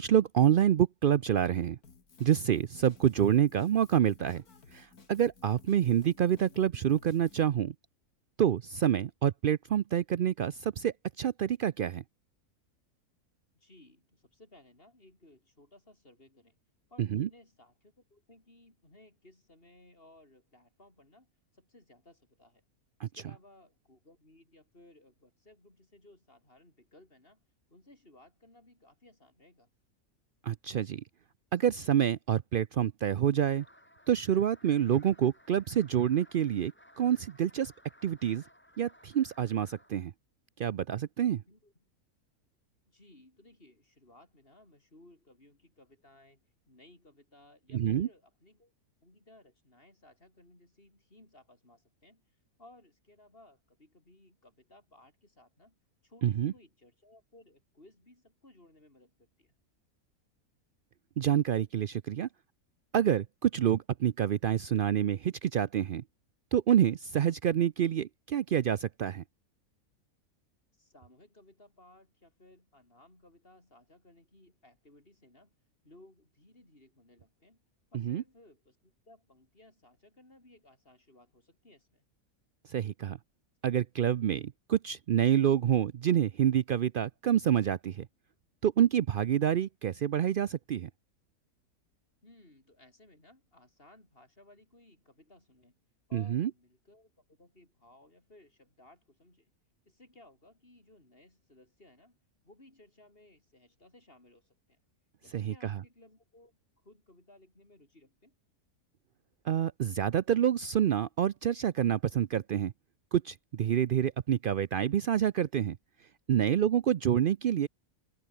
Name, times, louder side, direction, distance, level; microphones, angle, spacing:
voice 1, 0.0-1.8 2.2-4.4 4.7-7.7 8.4-12.0 17.0-17.3 23.0-23.1 30.4-31.0 31.5-33.6 34.1-37.7 38.0-38.4 38.8-40.1 40.6-41.4 47.7-48.1 56.2-56.5 61.2-62.3 62.9-66.0 66.5-69.2 78.0-78.2 82.7-83.2 83.6-88.1 88.6-90.9 96.1-96.5 105.3-105.7 109.4-112.7 113.1-115.8 116.3-117.7, right 10 dB, 85° right, 0.4 m, -27 dB
Drum kit, 1.8-7.4, left 4 dB, 80° left, 3.2 m, -57 dB
voice 2, 13.5-16.6 16.9-22.6 23.1-27.4 27.7-29.7 41.5-41.9 42.9-48.7 49.0-55.7 56.0-59.5 70.7-75.6 75.8-77.6 77.9-82.0 92.2-95.8 96.1-99.5 99.8-102.2 102.4-104.8 105.2-108.4, left 1 dB, 40° left, 6.8 m, -60 dB
sound 1, 33.4-39.9, equal, 5° left, 4.2 m, -60 dB
omnidirectional pair, 1.6 m